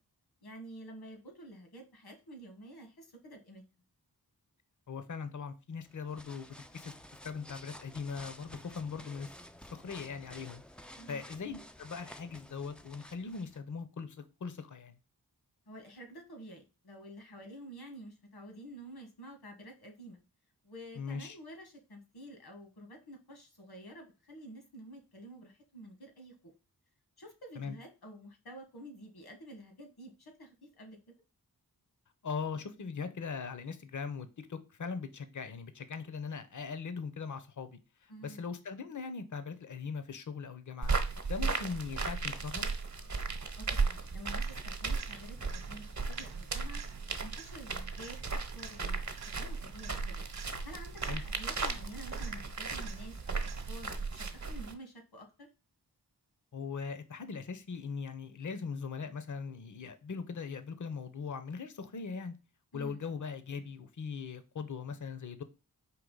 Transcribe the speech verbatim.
يعني لمّا يربطوا اللهجات بحياتهم اليومية هيحسّوا كده بقيمتها. هو فعلًا طبعًا في ناس كده برضه بتتكسف تستخدم تعبيرات قديمة برضه خوفًا برضه من السخرية يعني عليهم، فإزاي إمم. نكسر بقى الحاجز دوّة ونخلّيهم يستخدموها بكل ث بكل ثقة يعني؟ هو الإحراج ده طبيعي لو اللي حواليهم يعني مش متعودين إن هم يسمعوا تعبيرات قديمة، وكمان ماشي. ورش التمثيل أو جروبات نقاش صغيرة بتخلّي الناس إن هم يتكلموا براحتهم من غير أي خوف. شُفت تمام. فيديوهات أو محتوى كوميدي بيقدم اللهجات دي بشكل خفيف قبل كده؟ آه، شُفت فيديوهات كده على الإنستجرام والتيك توك فعلًا بتشجّع يعني بتشجّعني كده إن أنا أقلّدهم كده مع صحابي، بس اهم. لو استخدمنا يعني التعبيرات القديمة في الشغل أو الجامعة، ده ممكن يساعد في انتشارها؟ آه طبعًا، لو الناس استخدمت التعبيرات القديمة في الشغل أو الجامعة، انتشر اللهجات أكتر واستخدامها طبيعي كده. هل عندك حلو. تحديات معينة مثلًا بتواجه الناس أو أفكار بتشجعهم إن هم يشاركوا أكتر؟ هو التحدي الأساسي إن يعني لازم الزملاء مثلًا يقبلوا كده يقبلوا كده الموضوع من غير سخرية يعني، ولو إمم. الجو بقى إيجابي وفي قدوة مثلًا زي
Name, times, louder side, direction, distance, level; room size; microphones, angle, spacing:
voice 1, 0.4-3.6 11.0-11.2 15.7-20.2 20.6-26.5 27.2-31.0 38.1-38.4 43.6-46.8 47.2-50.2 50.6-55.5 62.7-63.0, right 1 dB, 75° left, 1.5 m, -50 dB
voice 2, 4.9-6.9 7.2-9.3 9.7-10.6 11.1-15.0 20.9-21.4 27.6-27.8 32.2-40.9 41.3-42.7 51.1-51.2 56.5-62.4 62.7-65.4, left 5 dB, 50° left, 0.7 m, -40 dB
sound 1, 5.8-13.6, left 1 dB, 5° left, 0.3 m, -52 dB
sound 2, 40.8-54.7, right 4 dB, 50° right, 0.9 m, -36 dB
sound 3, 44.4-54.0 62.0-62.1, right 7 dB, 80° right, 0.6 m, -54 dB
4.7 x 2.9 x 3.9 m
wide cardioid pair, 55°, 38 cm